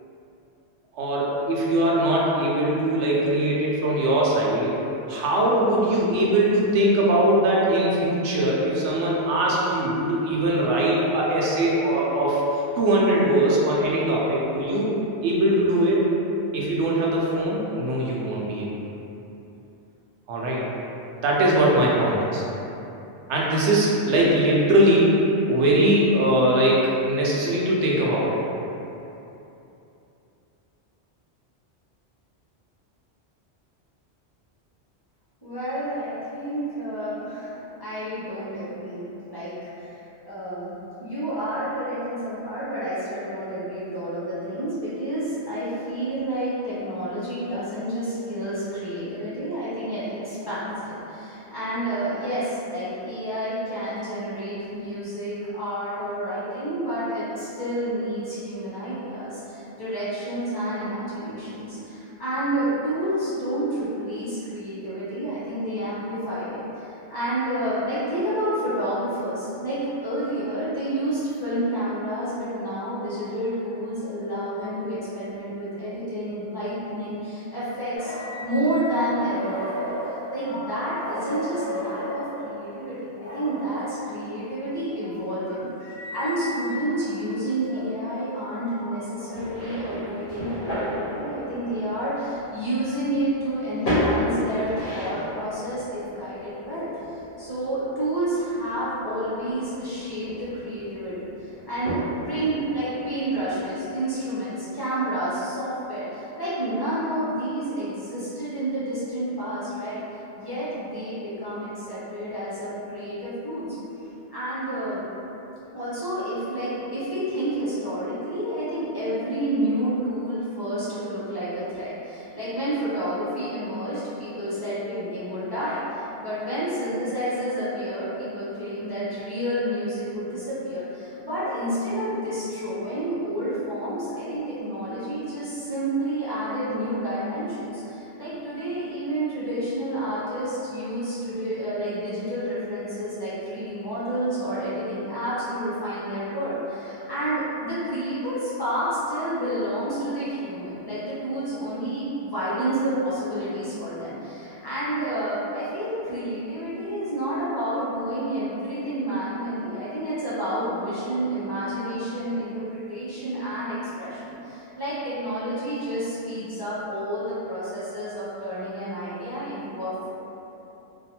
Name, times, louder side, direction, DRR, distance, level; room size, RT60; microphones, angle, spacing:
voice 1, 0.9-4.8 5.1-16.1 16.5-18.7 20.3-20.6 21.2-22.4 23.3-25.2 25.5-28.4, right 1 dB, 85° right, -4 dB, 0.9 m, -21 dB
voice 2, 35.4-37.5 37.8-78.1 78.4-79.9 80.3-102.0 102.3-110.0 110.4-113.8 114.3-115.1 115.7-170.1, right 1 dB, 25° left, -12 dB, 0.6 m, -29 dB
sound 1, 77.9-82.5 83.2-84.0 84.7-87.1 87.6-90.0, left 1 dB, 85° left, 1.0 m, -35 dB
sound 2, 89.3-103.9, equal, 55° left, 0.8 m, -33 dB
2.5 x 2.2 x 2.8 m, 2.9 s
omnidirectional pair, 1.1 m